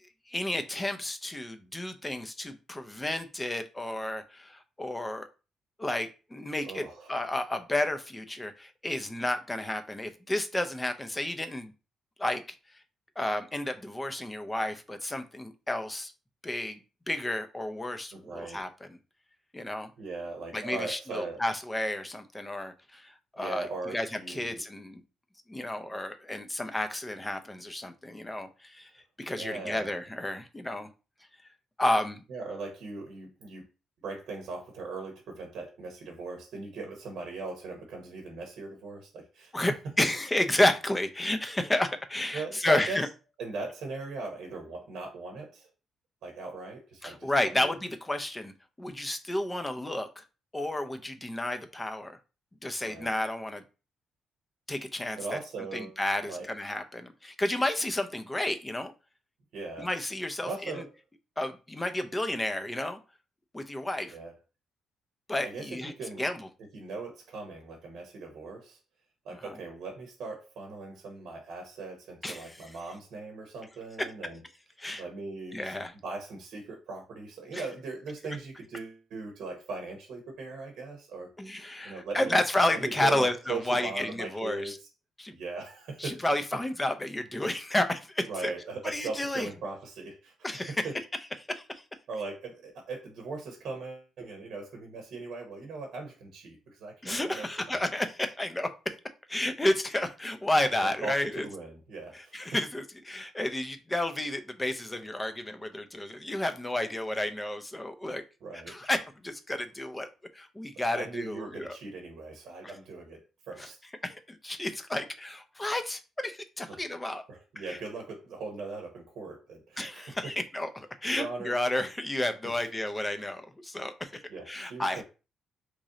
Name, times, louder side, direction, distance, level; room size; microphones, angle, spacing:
voice 1, 0.3-5.3 5.8-11.7 12.2-12.4 13.2-16.1 16.4-16.8 17.1-18.7 19.5-19.9 20.5-25.0 25.5-28.9 29.2-30.9 31.8-32.2 39.5-43.1 47.0-50.2 50.5-52.2 52.6-53.6 54.7-55.4 55.7-58.9 59.8-60.5 61.4-63.0 63.5-64.1 65.3-65.9 66.2-66.5 72.2-72.6 74.8-75.0 75.5-75.9 77.5-77.6 81.4-84.8 85.2-85.3 86.0-88.5 88.8-89.5 90.4-90.9 91.5-91.8 97.0-98.9 99.3-101.5 102.1-108.2 108.7-110.1 110.3-111.8 113.6-113.7 114.0-117.2 117.7-117.8 119.8-124.1 124.5-125.0, left 1 dB, 15° left, 0.5 m, -31 dB
voice 2, 6.6-7.2 18.1-18.6 20.0-21.4 23.4-24.6 29.3-29.9 32.3-33.6 34.0-39.7 42.3-43.1 43.4-45.7 46.2-47.7 52.8-53.1 55.2-56.0 56.2-56.5 59.5-59.9 60.4-60.9 64.1-64.4 65.4-66.3 66.7-68.8 69.2-74.4 75.0-75.7 76.0-81.3 81.8-82.4 82.7-84.9 85.3-86.3 88.3-91.0 92.1-97.7 100.8-102.6 108.4-108.8 110.7-113.8 116.7-116.8 117.3-120.3 121.0-121.6 122.4-122.7 124.3-125.0, right 3 dB, 75° right, 0.8 m, -39 dB
3.1 x 2.6 x 3.7 m
cardioid pair, 90°, 0 cm